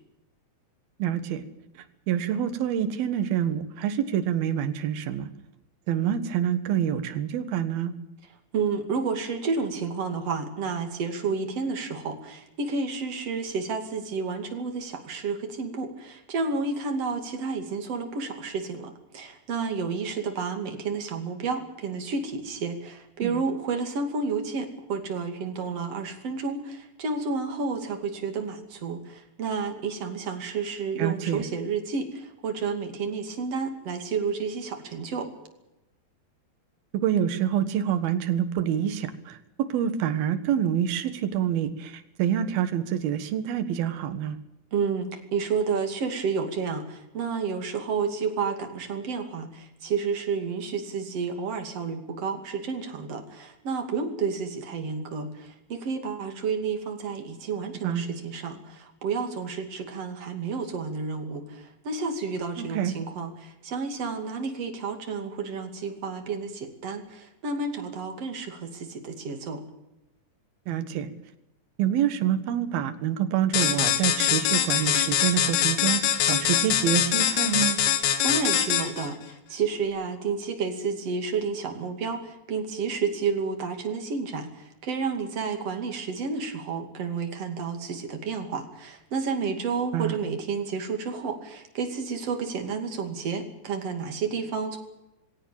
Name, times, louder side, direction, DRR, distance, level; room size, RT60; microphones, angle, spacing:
voice 1, 1.0-1.4 2.1-5.3 5.9-7.9 23.2-23.3 31.0-31.5 36.9-44.4 57.8-58.1 62.6-62.9 70.7-71.1 71.8-77.8 89.9-90.2, right 9 dB, 65° right, 9 dB, 3.2 m, -27 dB
voice 2, 8.5-35.3 44.7-69.6 78.2-94.8, right 5 dB, 40° right, 5 dB, 3.1 m, -31 dB
sound 1, 73.5-79.1, left 10 dB, 80° left, 3.8 m, -23 dB
19.5 x 17.0 x 8.9 m, 0.91 s
omnidirectional pair, 4.8 m